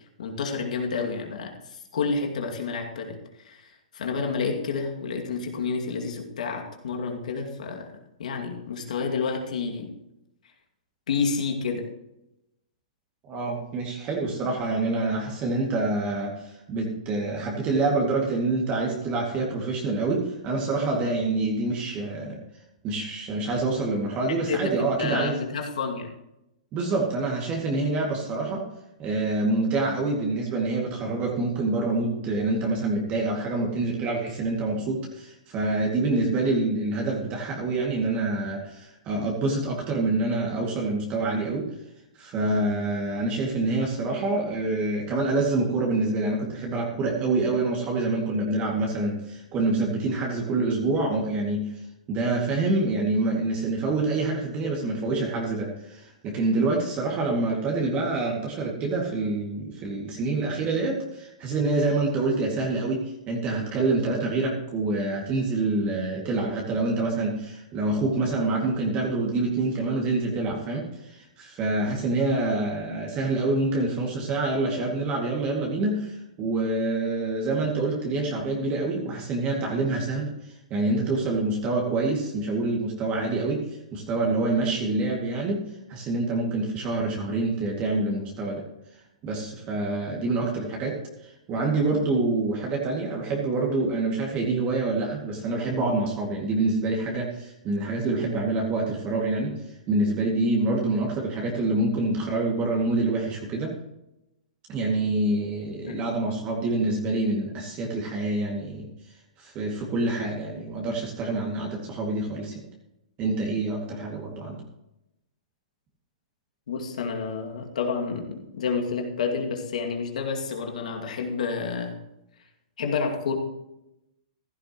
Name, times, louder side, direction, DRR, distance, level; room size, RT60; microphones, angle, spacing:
voice 1, 0.2-7.9 8.2-9.9 11.1-11.9 24.3-26.1 105.8-106.0 116.7-122.0 122.8-123.3, left 5 dB, 75° left, 2 dB, 2.4 m, -29 dB
voice 2, 13.3-22.4 22.8-25.4 26.7-28.7 29.0-41.7 42.2-85.6 85.9-88.6 89.2-103.8 104.7-108.9 109.4-112.6 113.2-114.6, right 2 dB, 30° right, -1 dB, 2.3 m, -26 dB
15.0 x 11.5 x 3.1 m, 0.88 s
hypercardioid pair, 135°, 4 cm